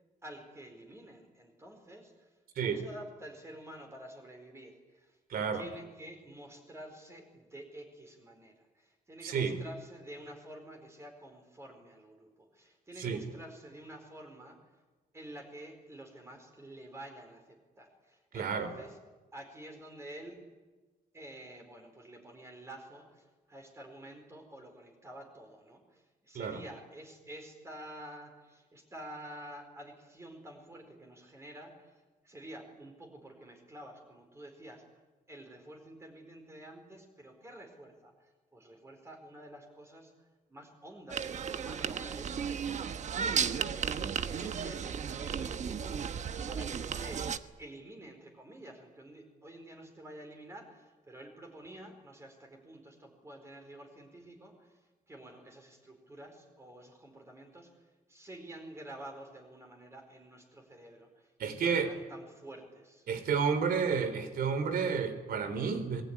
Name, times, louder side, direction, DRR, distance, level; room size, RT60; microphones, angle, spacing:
voice 1, 0.2-2.3 2.6-5.2 5.5-14.6 15.1-19.0 19.3-20.4 21.1-34.8 35.3-40.1 40.5-42.9 43.2-47.3 47.6-63.1, right 1 dB, 20° right, 3 dB, 4.6 m, -49 dB
voice 2, 5.3-5.6 9.2-9.6 13.0-13.2 18.3-18.7 26.3-26.6 61.4-61.9 63.1-66.0, right 6 dB, 75° right, 11 dB, 3.7 m, -31 dB
sound 1, 41.1-47.4, right 7 dB, 50° right, 1.1 m, -34 dB
26.5 x 21.0 x 9.7 m, 1.3 s
wide cardioid pair, 155°, 15 cm